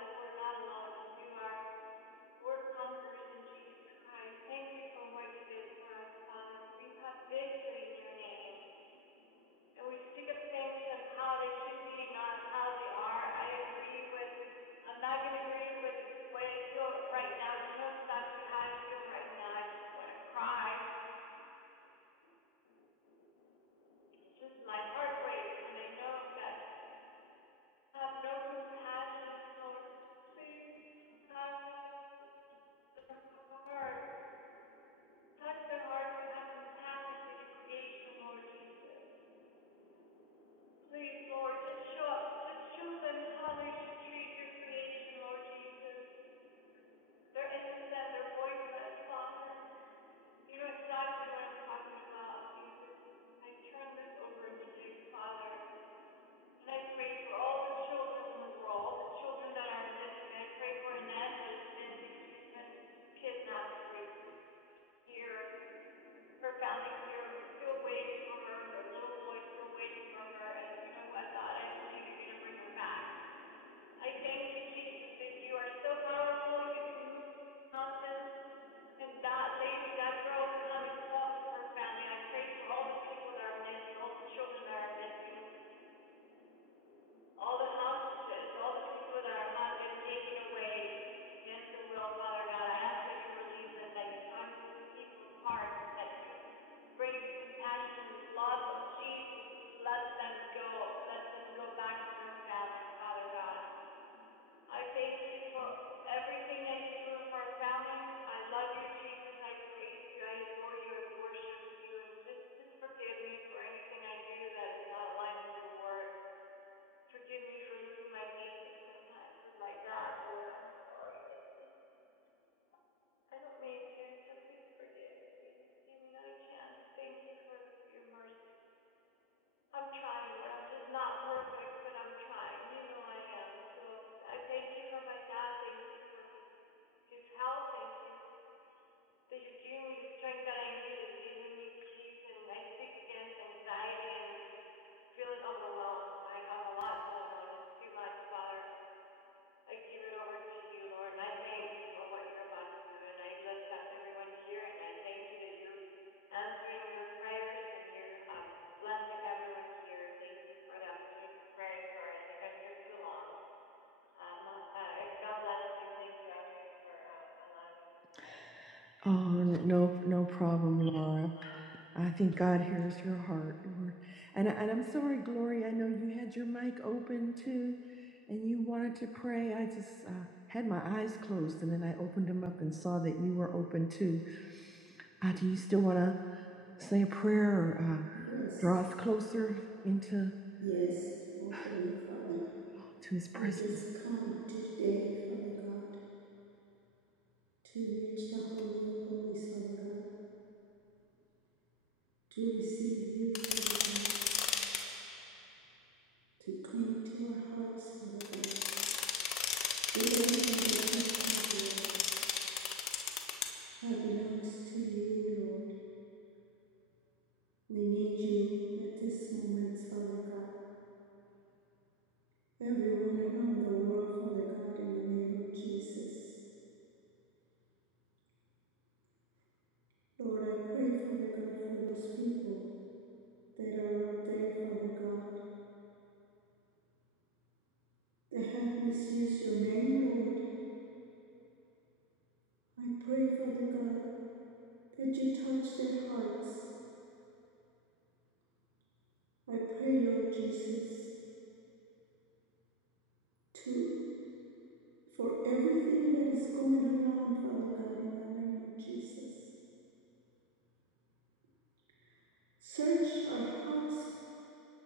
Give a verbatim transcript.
for not alone. You are work conquerors in Jesus Christ. Thank you for what you did for us, Father. We have victory in your name. And we speak of things and how they should be, not how they are. I agree with, I'm not going to agree with the way I feel right now. Do you know exactly how I feel right now? I just want to cry. It's just my heart breaks when I know that I have no compassion, Lord. Please touch their hearts. Touch their hearts to have compassion for your creation, Lord Jesus. Please, Lord, just show up, just show them how they should treat your creation, Lord Jesus. They're innocent, they're voiceless, Father. You know exactly what I'm talking about, Jesus. I turn this over to you, Father. And I pray for all the children in the world, all the children that are missing. I pray for Annette that is missing. She's been kidnapped for a year. Her family still still waiting for her. Her little boy still waiting for her. And you know what, God, I believe you're going to bring her back. I thank you, Jesus, that you are so powerful. You can move mountains. And that lady, that girl is coming home to her family. I pray for all the people that are missing, all the children that are missing, all the hostages, all the people that have been taken away against the will, Father God. I ask that you release them, that you talk to the people's hearts, that you bring the compassion and the love of Jesus to let them go, let them go back to their families, Father God. I thank you for everything that you're doing for our families. I love you, Jesus. I praise you. I adore you. I worship you. Just, just forgive me for anything I do that is not aligned with your word. Forgive me for losing my patience sometimes with my dad, Lord. I'm sorry. I just, I don't mean to, so please forgive me. Please give me another chance. Thank you for, for your mercy. I'm trying, Lord. I'm just not perfect, but I'm trying. You know I am. So I thank you for my dad. Thank you for his health. Thank you that you're giving me the strength that I need, and giving me peace. And I speak against anxiety and just feeling overwhelmed. I have a lot going on. It's too much, Father. I give it over to you, Lord, and I thank you for what you're about to do. And I lift up everyone here, and I thank you that you're answering their prayers and you're um, blessing everyone here. Thank you for the opportunity to pray. Sorry, I think I'm here too long. Um, uh, God bless you. Thank you, Audrey, for um, allowing me to pray. Oh, no, no problem, Laura. I think God hears your heart. And, and I'm sorry, Gloria, I know you had your mic open too, and you wanted to pray. I just uh, had my eyes closed, and then I opened them up and saw that you were open too. Uh, do you still want to say a prayer or uh, yes. draw us closer into yes, okay, Father. to His presence? I just come today, Father God, to reach the Holy of Holies, Father God, to receive you, Father God, to come into our hearts, Father God, to everything that belongs to you, Lord. We need you at this moment, Father God. Everyone around the world, Father God, in the name of Jesus. Lord, I pray, Father God, for those people that are out there, Father God, that have misused your name, Lord. I pray, Father God, that you touch their hearts. I pray, Lord Jesus, to for everything that is going around, Father God, in the name of Jesus. Search our hearts,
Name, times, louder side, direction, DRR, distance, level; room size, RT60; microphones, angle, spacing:
voice 1, 0.0-20.9 21.3-21.4 22.2-22.3 22.6-27.4 27.9-30.6 31.1-31.9 32.9-64.4 65.1-77.2 77.7-116.1 117.1-121.7 123.3-128.5 129.7-136.4 137.1-138.2 139.3-144.6 145.1-148.7 149.6-155.8 156.3-163.3 164.1-167.8 168.1-168.4 171.3-171.8, left 4 dB, 85° left, 0 dB, 2.2 m, -43 dB
voice 2, 168.1-171.6 172.0-186.5 186.8-188.1 188.6-190.3 191.5-191.8 192.8-193.6, right 1 dB, 5° right, 5 dB, 0.6 m, -34 dB
voice 3, 188.1-188.6 190.6-192.4 193.3-195.8 197.7-200.0 202.3-204.1 206.4-208.5 209.9-211.9 213.8-215.6 217.7-220.5 222.6-226.2 230.2-232.6 233.6-235.2 238.3-240.3 242.8-244.0 245.0-246.6 249.5-251.1 253.5-253.9 255.1-259.3 262.6-264.1, right 3 dB, 90° right, -3 dB, 1.6 m, -35 dB
sound 1, 203.3-204.8 208.2-213.5, left 8 dB, 55° left, 1.1 m, -35 dB
23.5 x 11.5 x 3.1 m, 2.9 s
hypercardioid pair, 90°, 0 cm